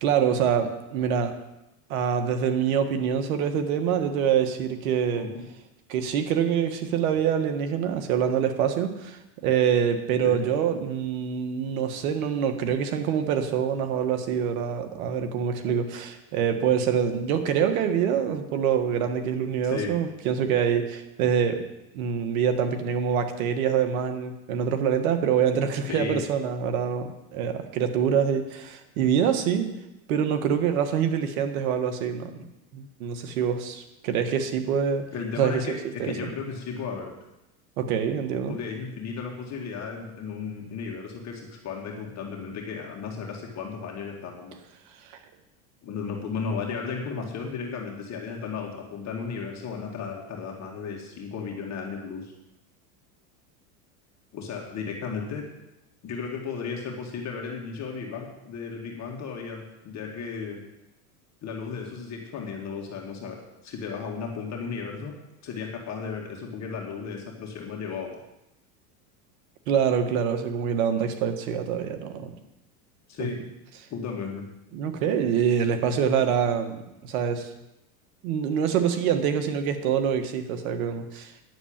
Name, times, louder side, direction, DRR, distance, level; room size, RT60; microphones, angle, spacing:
voice 1, 0.0-1.3 1.9-5.3 5.9-21.6 21.9-29.7 30.1-32.3 32.7-35.0 35.4-35.7 36.0-36.1 37.8-38.6 45.1-45.2 69.7-72.3 73.2-73.3 74.7-77.5 78.2-81.3, right 8 dB, 75° right, 8 dB, 1.7 m, -25 dB
voice 2, 25.9-26.3 35.1-37.2 38.5-44.6 45.8-52.3 54.3-55.4 56.0-60.6 61.4-65.1 65.4-68.2 73.1-73.5 73.9-74.4, left 5 dB, 40° left, 0 dB, 2.3 m, -34 dB
9.9 x 7.0 x 8.9 m, 0.92 s
supercardioid pair, 110°, 44 cm